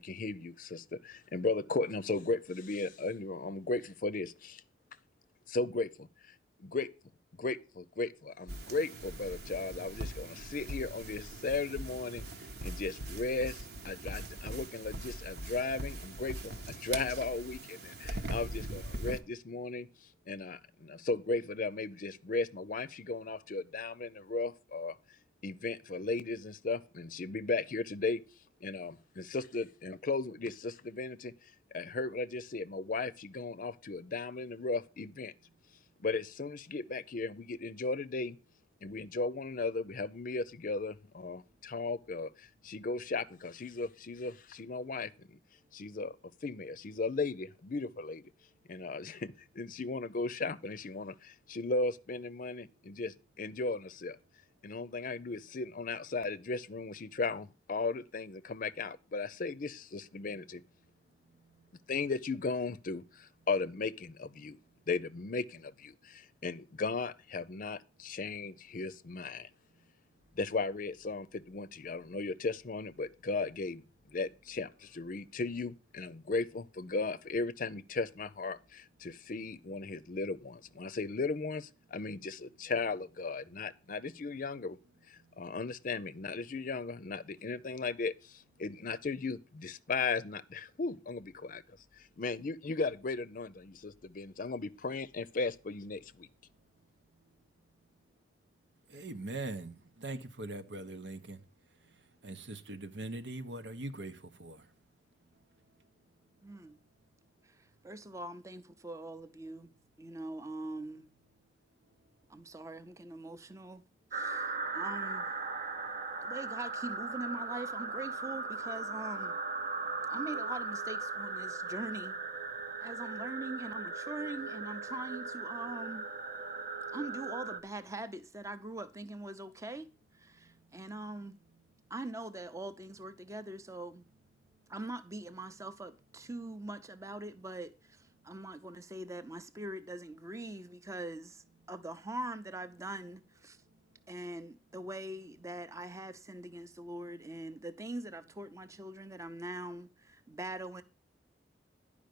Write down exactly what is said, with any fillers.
can hear you, sister. And Brother Courtney, I'm so grateful to be in, I'm grateful for this. So grateful. Grateful. Grateful. Grateful. I'm grateful, Brother Charles. I was just going to sit here on this Saturday morning and just rest. I, I, I work in logistics. I'm driving. I'm grateful. I drive all weekend. And I was just going to rest this morning. And, I, and I'm so grateful that I'm able to just rest. My wife, she's going off to a Diamond in the Rough uh, event for ladies and stuff. And she'll be back here today. And um, the sister, and I'm closing with this, Sister Divinity, I heard what I just said. My wife, she going off to a Diamond in the Rough event. But as soon as she get back here and we get to enjoy the day and we enjoy one another, we have a meal together, uh, talk, uh, she goes shopping because she's a, she's a, she's my wife and she's a, a female. She's a lady, a beautiful lady. And uh, and she want to go shopping and she want to, she loves spending money and just enjoying herself. And the only thing I can do is sit on the outside the dressing room when she try on all the things and come back out. But I say this, Sister Divinity, the thing that you've gone through are the making of you. They're the making of you. And God have not changed his mind. That's why I read Psalm fifty-one to you. I don't know your testimony, but God gave that chapter to read to you. And I'm grateful for God for every time he touched my heart to feed one of his little ones. When I say little ones, I mean just a child of God. Not, not that you're younger. Uh, understand me. Not that you're younger. Not that anything like that. It, not your youth. Despise not. Whew, I'm going to be quiet because, man, you, you got a great anointing on you, Sister Benz. I'm going to be praying and fast for you next week. Amen. Thank you for that, Brother Lincoln. And Sister Divinity, what are you grateful for? Hmm. First of all, I'm thankful for all of you. You know, um, I'm sorry, I'm getting emotional. Um, the way God keep moving in my life, I'm grateful because um, I made a lot of mistakes on this journey. As I'm learning and I'm maturing and I'm trying to um undo all the bad habits that I grew up thinking was okay. And um, I know that all things work together, so I'm not beating myself up too much about it, but I'm not going to say that my spirit doesn't grieve because of the harm that I've done and the way that I have sinned against the Lord and the things that I've taught my children that I'm now battling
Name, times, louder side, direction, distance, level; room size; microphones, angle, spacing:
voice 1, 0.0-4.6 5.5-6.9 7.4-12.3 12.6-19.9 20.3-25.0 25.4-28.2 28.6-31.3 31.7-35.3 36.0-38.4 38.8-45.4 45.7-46.1 46.4-48.2 48.7-54.2 54.6-60.6 61.9-64.6 64.9-69.5 70.3-73.8 74.1-84.8 85.1-96.3, left 3 dB, 50° left, 0.6 m, -36 dB
sound 1, 8.5-19.2, right 1 dB, 65° right, 1.1 m, -41 dB
voice 2, 98.9-101.4 101.8-104.7 130.4-130.5, right 2 dB, 90° right, 1.1 m, -42 dB
voice 3, 106.4-106.8 107.4-109.7 110.0-111.1 112.3-113.8 114.1-115.3 116.2-119.4 120.1-122.2 122.8-126.1 126.9-129.9 130.1-131.4 131.9-134.1 134.7-143.6 144.1-150.8, right 2 dB, 20° right, 0.6 m, -43 dB
sound 2, 114.1-127.6, right 3 dB, 50° right, 0.8 m, -38 dB
10.5 x 5.1 x 6.7 m
head